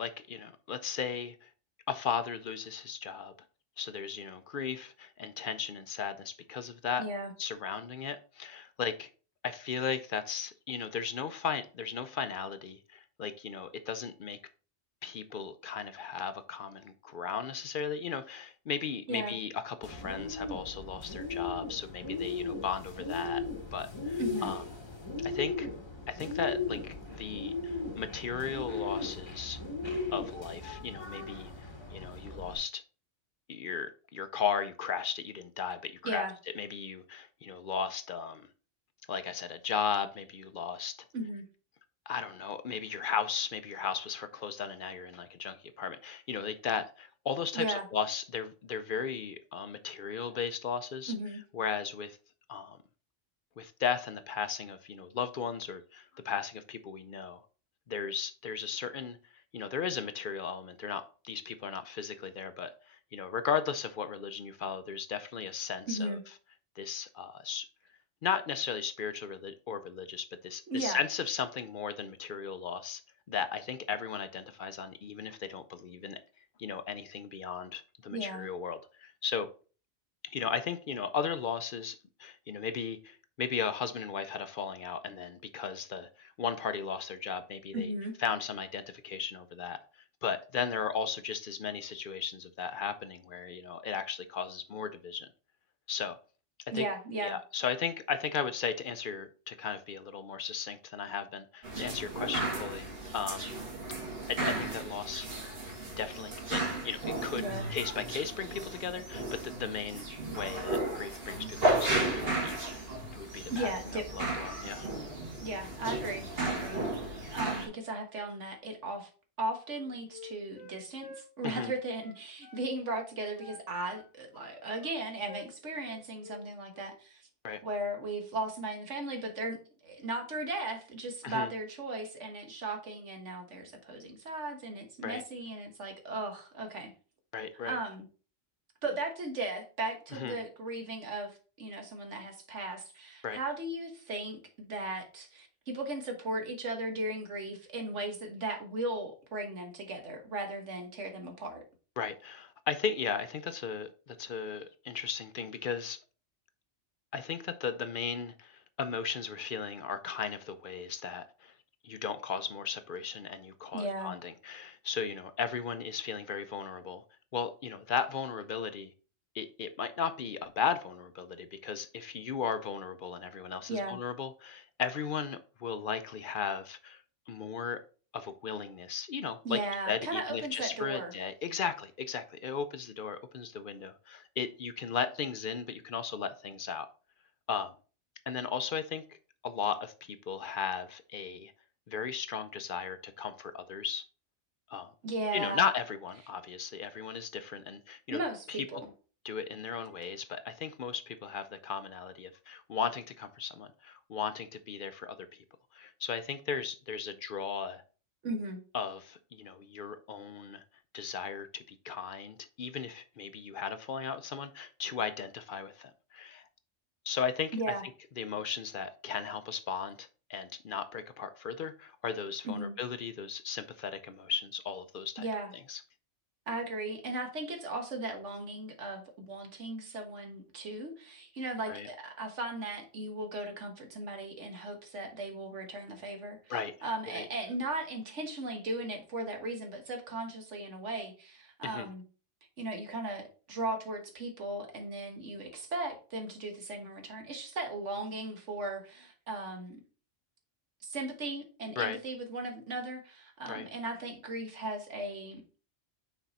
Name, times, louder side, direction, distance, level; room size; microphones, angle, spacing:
voice 1, 0.0-1.5 1.9-3.3 3.8-7.0 7.4-9.1 9.4-14.4 15.0-23.4 23.7-24.6 25.2-25.7 26.1-29.6 30.1-31.5 31.9-32.8 33.5-38.5 39.1-41.0 42.1-51.1 51.5-52.2 52.5-52.8 53.6-57.4 57.9-59.2 59.5-66.2 66.8-67.7 68.2-73.0 73.3-76.2 76.6-79.5 80.2-87.9 88.2-89.8 90.2-95.3 95.9-96.2 96.7-96.9 97.2-102.9 103.1-103.5 104.3-105.3 105.9-112.8 113.1-114.9 121.4-121.7 127.4-127.6 131.2-131.5 135.0-135.2 137.3-137.8 140.1-140.4 143.2-143.4 152.0-156.0 157.1-161.5 161.8-167.0 167.3-168.9 169.3-177.0 177.3-177.8 178.1-179.6 179.9-186.9 187.5-187.7 188.3-189.2 189.4-191.5 191.9-194.1 194.7-194.9 195.3-198.2 198.5-198.6 199.2-205.2 205.7-207.8 208.7-210.6 210.9-216.4 217.1-217.6 218.2-225.3 225.7-225.8 231.7-231.9 236.5-236.7 237.1-237.3 241.6-241.9 251.8-252.0 253.5-253.7, left 7 dB, 55° left, 0.7 m, -36 dB
voice 2, 7.0-7.3 19.1-19.3 24.2-24.5 36.0-36.3 41.1-41.4 47.5-47.9 51.1-51.4 65.9-66.2 70.7-71.0 78.1-78.5 87.7-88.1 96.7-97.4 107.3-107.7 113.5-114.1 115.4-119.1 119.4-127.3 127.6-129.6 129.8-136.9 137.7-138.1 138.8-151.6 163.7-164.1 173.7-174.0 179.5-181.1 195.0-195.6 198.1-198.9 208.2-208.6 217.5-217.8 222.4-222.7 225.2-225.5 226.5-236.6 236.8-242.0 242.6-249.8 250.8-255.4, right 2 dB, 85° right, 1.7 m, -37 dB
Bird, 19.8-32.6, left 4 dB, 25° left, 0.9 m, -37 dB
sound 1, 101.6-117.7, right 2 dB, 55° right, 2.2 m, -34 dB
Wind instrument woodwind instrument, 119.6-123.1 123.4-125.0 125.3-125.5 125.8-126.4 126.7-127.0, left 4 dB, 90° left, 1.8 m, -50 dB
6.1 x 4.4 x 4.0 m
omnidirectional pair, 1.2 m